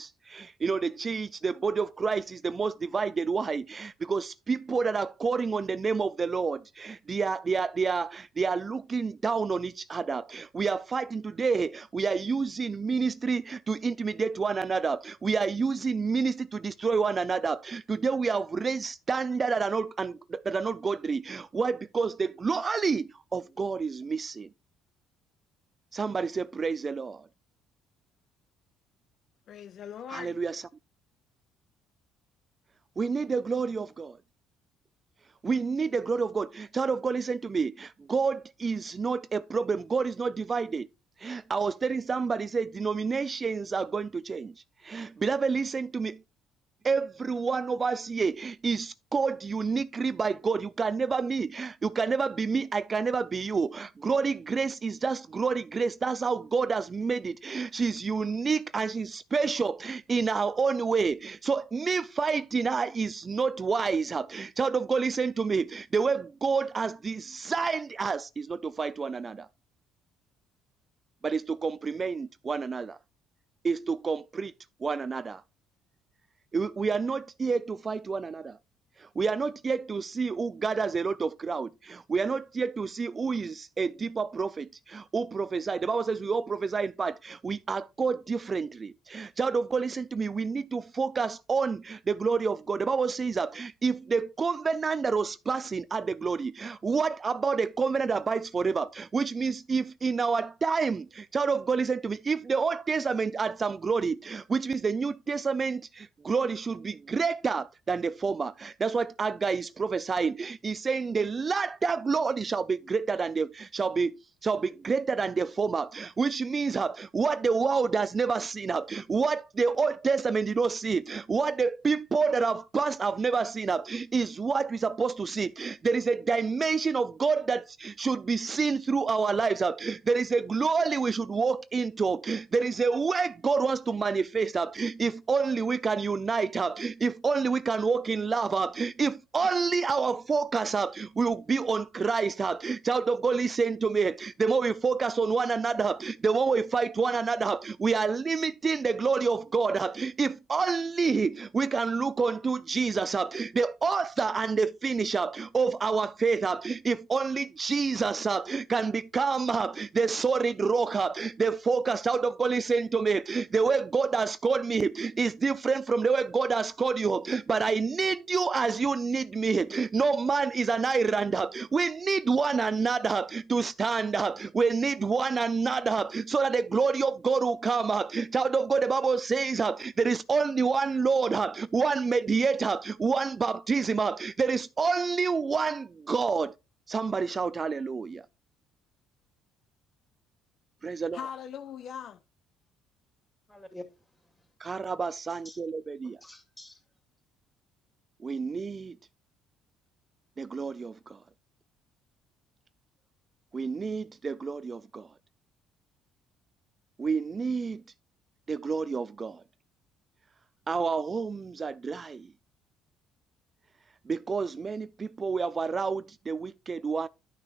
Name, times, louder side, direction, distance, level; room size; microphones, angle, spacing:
voice 1, 0.0-24.5 25.9-27.3 30.1-30.6 33.0-34.2 35.4-40.9 41.2-44.5 44.8-46.2 46.8-69.5 71.2-73.0 73.6-74.5 74.8-75.4 76.5-78.6 79.0-186.5 186.9-188.3 190.8-191.2 194.6-196.2 198.2-199.0 200.4-201.2 203.5-205.1 207.0-207.8 208.5-209.4 210.7-212.3 214.1-217.1, right 5 dB, 30° right, 0.3 m, -28 dB
voice 2, 29.5-30.4 191.1-192.2, left 8 dB, 55° left, 0.5 m, -40 dB
voice 3, 193.5-194.5 195.3-195.6 196.0-196.8, left 1 dB, 5° left, 2.5 m, -48 dB
11.0 x 6.3 x 3.0 m
cardioid pair, 100°, 0 cm